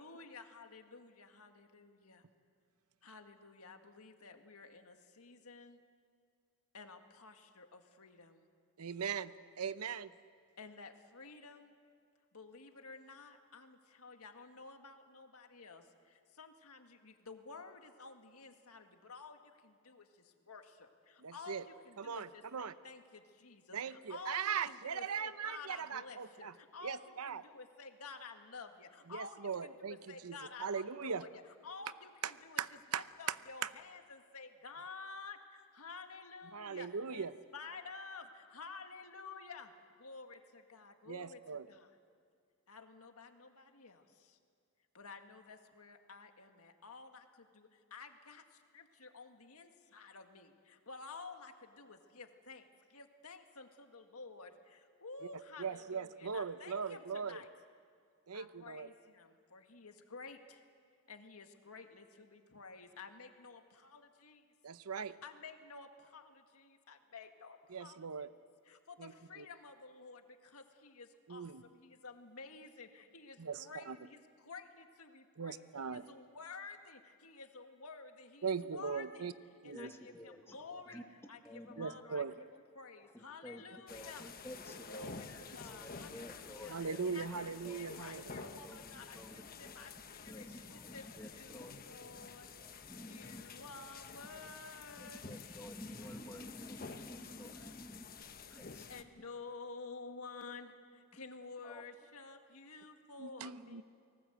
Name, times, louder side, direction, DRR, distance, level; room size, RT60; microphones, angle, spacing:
voice 1, 0.0-2.2 3.0-5.8 6.7-8.5 10.6-11.7 12.3-31.3 31.6-32.6 33.0-39.7 40.0-41.4 41.7-41.9 42.7-44.4 44.9-57.5 58.3-60.6 61.1-64.4 65.0-68.3 68.7-79.3 79.6-84.3 84.8-92.5 93.0-96.9 98.9-103.8, left 4 dB, 75° left, 5 dB, 1.9 m, -52 dB
voice 2, 8.8-9.3 9.6-10.1 21.2-21.6 22.0-22.7 23.7-26.5 26.8-27.4 29.1-31.2 32.2-32.3 32.6-33.4 33.6-33.7 36.5-37.3 41.1-41.7 55.6-57.4 58.3-58.9 64.6-65.1 67.7-68.3 69.0-69.5 71.3-71.6 73.4-74.0 75.4-76.0 78.4-79.3 79.6-79.9 81.8-82.3 86.7-88.2 98.2-98.3 103.2-103.8, right 6 dB, 80° right, 14 dB, 0.8 m, -40 dB
voice 3, 79.7-80.4 80.7-81.0 81.4-81.9 83.1-83.6 83.9-85.4 85.7-87.0 87.6-88.0 88.6-89.5 90.3-92.3 92.6-93.5 95.0-98.0 98.5-98.9 101.1-101.2 101.6-101.8, left 1 dB, 10° left, 4 dB, 1.6 m, -51 dB
sound 1, 83.9-99.0, left 5 dB, 40° left, 1.2 m, -50 dB
29.5 x 19.5 x 8.0 m, 2.2 s
head